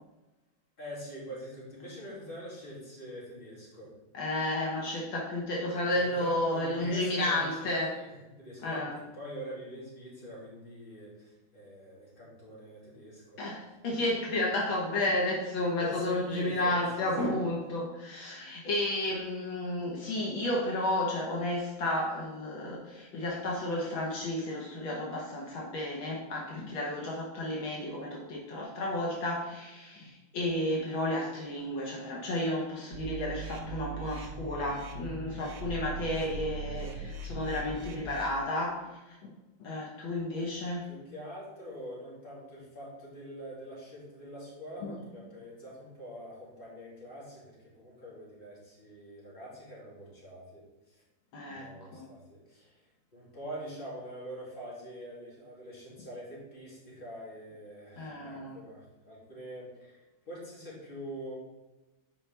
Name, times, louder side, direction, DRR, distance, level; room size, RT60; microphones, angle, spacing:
voice 1, 0.8-3.9 5.9-8.1 8.4-13.4 15.8-17.4 38.5-38.6 40.8-51.0 51.5-52.8 53.1-61.3, equal, 25° left, -6 dB, 2.6 m, -44 dB
voice 2, 4.1-8.0 8.6-9.0 13.4-38.9 39.2-39.3 39.6-40.8 44.8-45.0 51.3-51.7 51.9-52.1 58.0-58.6, left 1 dB, 75° left, -2 dB, 1.9 m, -32 dB
sound 1, 32.9-38.3, right 3 dB, 65° right, 1.4 m, -40 dB
9.0 x 4.8 x 3.3 m, 1.1 s
omnidirectional pair, 2.2 m